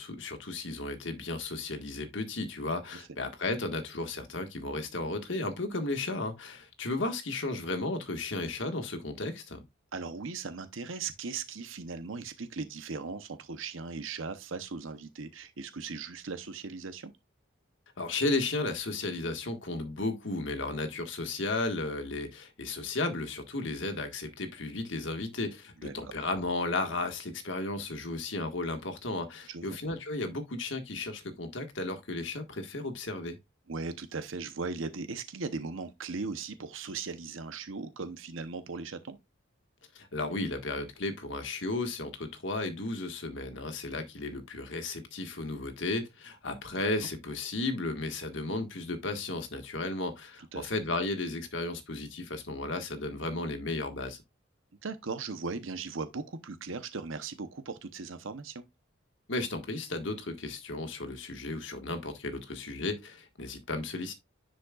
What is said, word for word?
Tout surtout s'ils ont été bien socialisés petits, tu vois? C'est Mais après, tu en as toujours certains qui vont rester en retrait, un peu comme les chats, hein. Tu veux voir ce qui change vraiment entre chien et chat dans ce contexte? Alors oui, ça m'intéresse. Qu'est-ce qui finalement explique les différences entre chiens et chats face aux invités? Est-ce que c'est juste la socialisation? Alors chez les chiens, la socialisation compte beaucoup, mais leur nature sociale euh, les, et sociable surtout les aide à accepter plus vite les invités. Le D'accord, tempérament, la race, l'expérience jouent aussi un rôle important, hein. je Et au vois. final, tu vois, il y a beaucoup de chiens qui cherchent le contact alors que les chats préfèrent observer. Ouais, tout à fait, je vois. Il y a des... Est-ce qu'il y a des moments clés aussi pour socialiser un chiot, comme finalement pour les chatons? Alors oui, la période clé pour un chiot, c'est entre trois et douze semaines, hein. C'est là qu'il est le plus réceptif aux nouveautés. Après, D'accord, c'est possible, mais ça demande plus de patience, naturellement. tout à En fait. fait, varier les expériences positives à ce moment-là, ça donne vraiment les meilleures bases. D'accord, je vois. Eh bien, j'y vois beaucoup plus clair. Je te remercie beaucoup pour toutes ces informations. Mais je t'en prie, si tu as d'autres questions sur le sujet ou sur n'importe quel autre sujet, n'hésite pas à me solliciter.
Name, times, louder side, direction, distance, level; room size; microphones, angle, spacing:
voice 1, 0.0-9.6 18.0-33.4 40.0-54.2 59.3-64.1, left 2 dB, 70° left, 1.6 m, -34 dB
voice 2, 9.9-17.1 25.8-26.1 29.5-29.8 33.7-39.2 46.7-46.8 50.5-50.7 54.8-58.6, right 4 dB, 80° right, 0.8 m, -38 dB
10.5 x 5.1 x 2.4 m
head